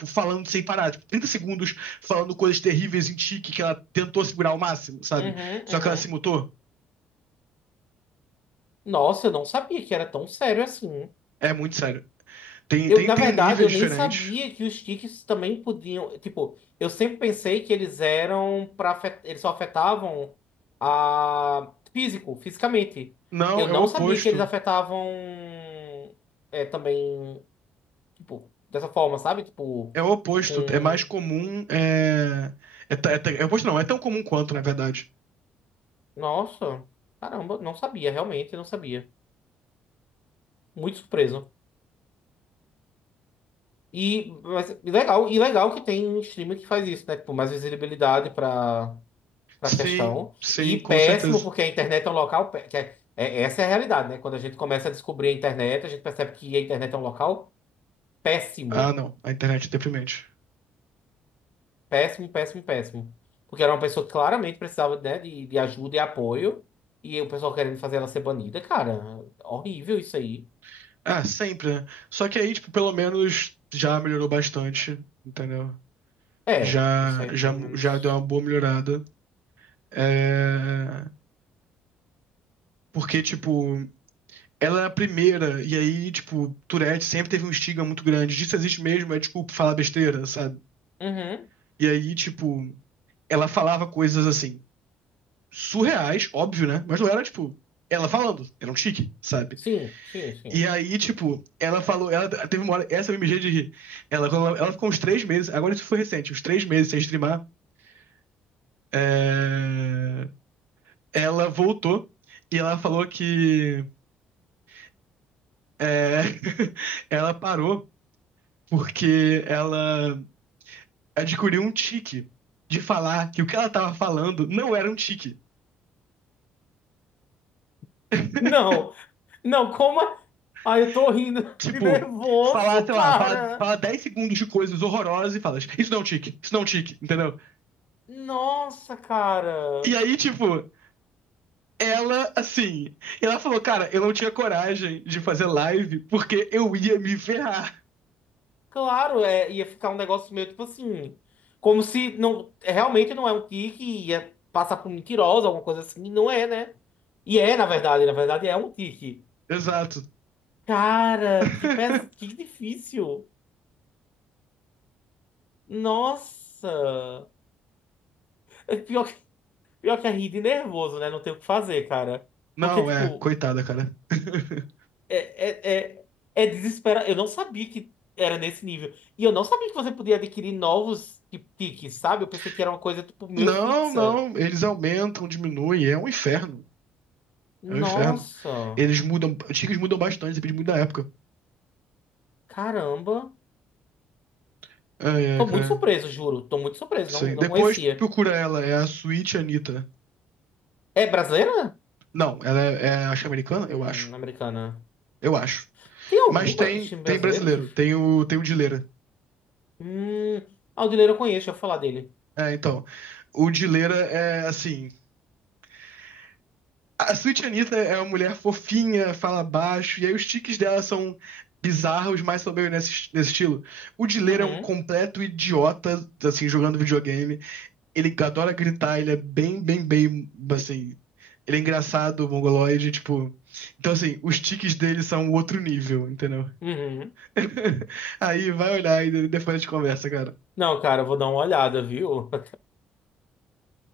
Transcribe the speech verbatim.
falando sem parar, tipo, trinta segundos falando coisas terríveis em tique que ela tentou segurar ao máximo, sabe? Uhum, Só uhum. que ela se mutou. Nossa, eu não sabia que era tão sério assim. É muito sério. Tem, eu, tem, na tem verdade, eu nem diferentes. sabia que os tiques também podiam... Tipo, eu sempre pensei que eles eram pra... Eles só afetavam a... físico, fisicamente. Não, eu não é sabia oposto. que eles afetavam é, também... Tipo, dessa forma, sabe? Tipo... É o oposto. Um... É mais comum... É... É, é, é o oposto não. É tão comum quanto, na verdade. Nossa... Caramba, não sabia, realmente não sabia. Muito surpreso. E, mas, e, legal, e legal que tem streamer que faz isso, né? Tipo, mais visibilidade pra, pra sim, questão. Sim, e péssimo, certeza. Porque a internet é um local... Que é, é, essa é a realidade, né? Quando a gente começa a descobrir a internet, a gente percebe que a internet é um local péssimo. Ah, não. A internet é deprimente. Péssimo, péssimo, péssimo. Porque era uma pessoa que claramente precisava, né, de, de ajuda e apoio. E o pessoal querendo fazer ela ser banida, cara, horrível isso aí. Ah, sempre, né? Só que aí, tipo, pelo menos já melhorou bastante, entendeu? É. Já, já, já deu uma boa melhorada. É... Porque, tipo, ela é a primeira, e aí, tipo, Tourette sempre teve um estigma muito grande. Disso existe mesmo, é, desculpa, falar besteira, sabe? Uhum. E aí, tipo, ela falava coisas assim... surreais, óbvio, né? Mas não era, tipo, ela falando. Era um tique, sabe? Sim, sim, sim. E aí, tipo, ela falou... Ela teve uma hora... Essa eu me mijei de rir. Ela, ela, ela ficou uns três meses... Agora isso foi recente. Uns três meses sem streamar. É... Ela voltou e ela falou que... É... ela parou porque ela adquiriu um tique de falar que o que ela tava falando não era um tique. Não, não, como... Ai, eu tô rindo, tipo, nervoso, falar, sei lá, fala, fala dez segundos de coisas horrorosas e fala, isso não é um tique, isso não é um tique, entendeu? Nossa, cara... E aí, tipo, ela, assim, ela falou, cara, eu não tinha coragem de fazer live porque eu ia me ferrar. Claro, é, ia ficar um negócio meio, tipo assim... Como se não, realmente não é um tique, ia passar por mentirosa, alguma coisa assim, não é, né? E é, na verdade, na verdade é um tique. Exato. Cara, que, pesa, que difícil. Nossa. Pior que, pior que é rir de nervoso, né? Não tem o que fazer, cara. Não, porque, é, tipo, coitada, cara. é, é, é, é desesperado. Eu não sabia que era nesse nível. E eu não sabia que você podia adquirir novos tiques, sabe? Eu pensei que era uma coisa tipo... Não, fixa. Não. Eles aumentam, diminuem. É um inferno. É um Nossa. Inferno. Eles mudam... Os tiques mudam bastante, depende muito da época. Caramba. É, é, Tô muito é. surpreso, juro. Tô muito surpreso. Não, não Depois conhecia. Procura ela. É a Sweet Anitta. É brasileira? Não. Ela é, é acho americana, eu acho. Hum, americana. Eu acho. Tem Mas tem, tem brasileiro. Tem o, tem o Dileira. Hum... Ah, o Dileira eu conheço, deixa eu falar dele. É, então. O Dileira é, assim... A Sweet Anitta é uma mulher fofinha, fala baixo, e aí os tiques dela são bizarros, mas também nesse, nesse estilo. O Dileira uhum. é um completo idiota, assim, jogando videogame. Ele adora gritar, ele é bem, bem, bem, assim... Ele é engraçado, mongoloide, tipo... Então, assim, os tiques dele são outro nível, entendeu? Uhum. Aí, vai olhar e depois a gente conversa, cara. Não, cara, eu vou dar uma olhada, viu?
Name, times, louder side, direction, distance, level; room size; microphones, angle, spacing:
voice 1, 0.0-6.5 11.4-12.0 12.3-14.3 23.3-24.4 29.9-35.0 49.6-51.4 58.7-60.3 70.7-75.0 75.4-75.8 76.6-79.0 79.9-81.1 82.9-83.9 84.3-90.6 91.8-92.7 93.3-94.6 95.5-97.5 97.9-99.6 100.1-107.4 108.9-110.3 111.1-112.0 112.3-113.9 114.7-114.9 115.8-117.8 118.7-120.3 120.7-120.8 121.2-122.2 122.7-125.3 128.1-128.5 130.6-130.7 131.6-132.0 132.5-137.3 139.8-140.6 141.8-147.7 159.5-160.0 161.4-162.0 172.6-174.6 182.3-182.5 183.4-186.6 187.7-188.2 188.5-191.0 195.0-195.8 197.1-199.8 202.1-204.1 205.2-205.6 205.9-208.8 212.4-214.9 215.7-216.3 217.0-227.7 227.9-230.9 231.5-236.5 237.4-240.3, right 7 dB, 70° right, 1.1 m, -24 dB
voice 2, 5.2-6.0 8.9-11.1 12.9-16.6 16.8-20.3 20.8-23.1 23.6-26.1 26.5-27.4 28.3-29.9 30.5-31.0 36.2-36.8 37.2-39.1 40.8-41.5 43.9-49.0 49.6-50.3 50.6-57.5 58.2-58.9 61.9-63.1 63.5-66.6 67.0-70.4 76.5-76.8 77.2-77.9 91.0-91.5 99.6-100.6 128.4-128.9 129.4-130.2 130.6-133.6 138.1-139.9 148.7-151.2 151.6-156.7 157.3-159.2 160.7-161.5 161.8-163.3 165.7-166.3 166.6-167.3 168.7-169.2 169.8-172.2 172.6-173.2 175.1-176.0 176.4-177.9 178.2-184.2 187.6-188.8 192.5-193.4 195.4-198.0 201.0-201.7 203.7-204.8 206.1-207.5 209.8-212.1 224.3-224.7 236.6-237.1 240.6-242.5, left 7 dB, 45° left, 0.6 m, -25 dB
12.0 x 4.1 x 2.6 m
cardioid pair, 125°, 4 cm